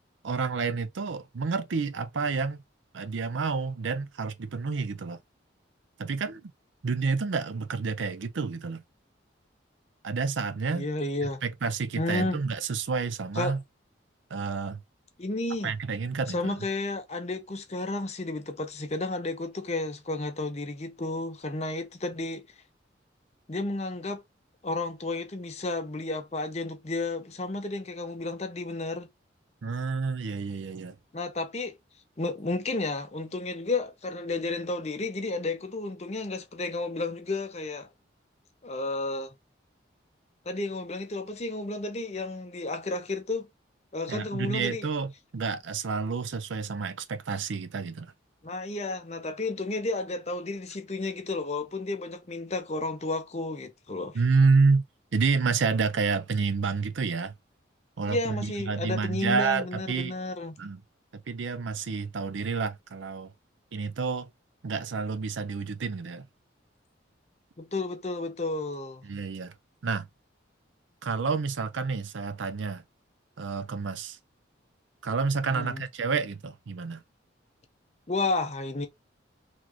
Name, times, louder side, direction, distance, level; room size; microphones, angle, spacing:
voice 1, 0.2-2.6 2.9-5.2 6.0-6.5 6.8-8.8 10.0-10.9 11.2-13.6 14.3-14.8 15.6-16.7 29.6-31.0 44.1-48.1 54.1-54.8 55.1-57.3 58.0-60.1 60.6-60.8 61.1-63.3 63.7-64.3 64.6-66.2 69.0-69.5 69.8-70.1 71.0-72.8 73.4-74.2 75.0-77.0, right 4 dB, 80° right, 0.5 m, -29 dB
voice 2, 10.7-11.4 12.0-12.4 13.4-13.6 15.2-15.7 16.3-22.4 23.5-24.2 24.6-29.1 31.1-31.8 32.2-37.9 38.6-39.3 40.5-43.5 43.9-44.9 48.4-54.2 58.1-60.6 67.6-69.0 75.4-75.9 78.1-78.9, left 2 dB, 35° left, 0.7 m, -32 dB
4.0 x 3.0 x 3.0 m
head